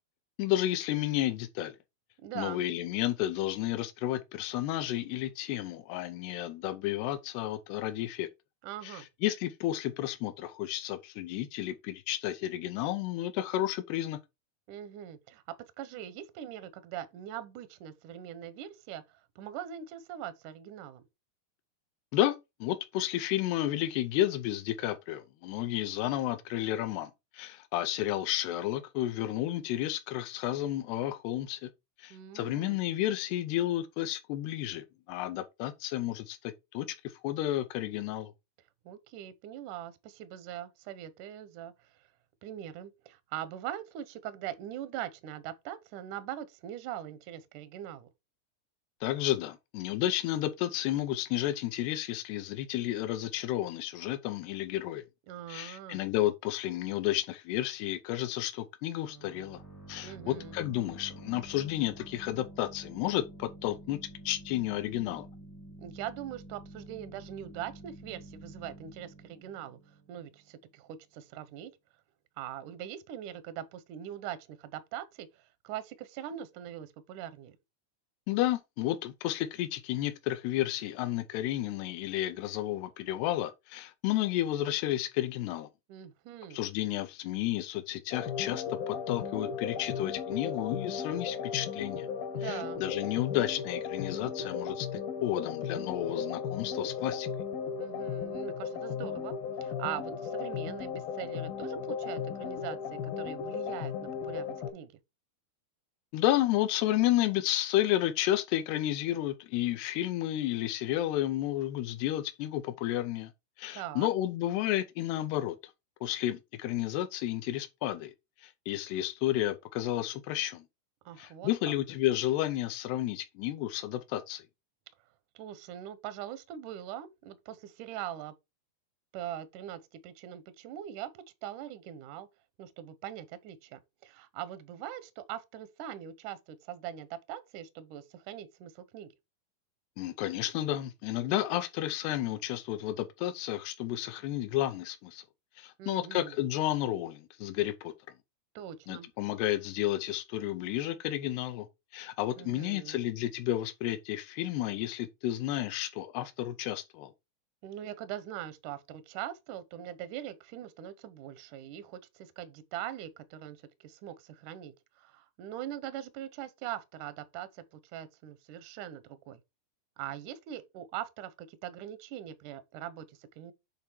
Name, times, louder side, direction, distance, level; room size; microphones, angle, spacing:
voice 1, 0.4-1.8 2.4-8.3 8.8-14.2 22.1-22.4 22.6-31.7 32.0-38.3 49.0-55.0 55.5-59.6 59.9-64.0 64.3-65.3 78.3-85.7 86.5-92.1 92.4-94.9 95.2-97.3 106.1-113.3 113.6-115.6 116.0-118.1 118.4-120.6 121.2-124.4 140.0-145.2 145.6-147.9 148.9-151.7 151.9-157.1, left 14 dB, 90° left, 2.7 m, -31 dB
voice 2, 2.2-2.6 8.6-9.1 14.7-15.4 15.8-21.0 32.1-32.8 38.9-41.7 42.4-48.1 55.3-56.0 60.0-60.6 65.8-69.8 70.1-71.7 72.4-77.6 85.9-86.6 92.3-92.8 97.8-99.3 99.6-104.9 113.7-114.1 121.1-121.5 125.4-128.3 129.1-132.3 132.6-139.1 145.8-146.3 148.6-149.1 152.4-153.0 157.6-169.4 170.0-173.5, right 11 dB, 85° right, 1.8 m, -42 dB
sound 1, 59.1-70.6, right 1 dB, 30° left, 0.3 m, -49 dB
sound 2, 88.1-104.7, left 7 dB, 70° left, 2.7 m, -36 dB
8.4 x 3.4 x 4.4 m
omnidirectional pair, 4.6 m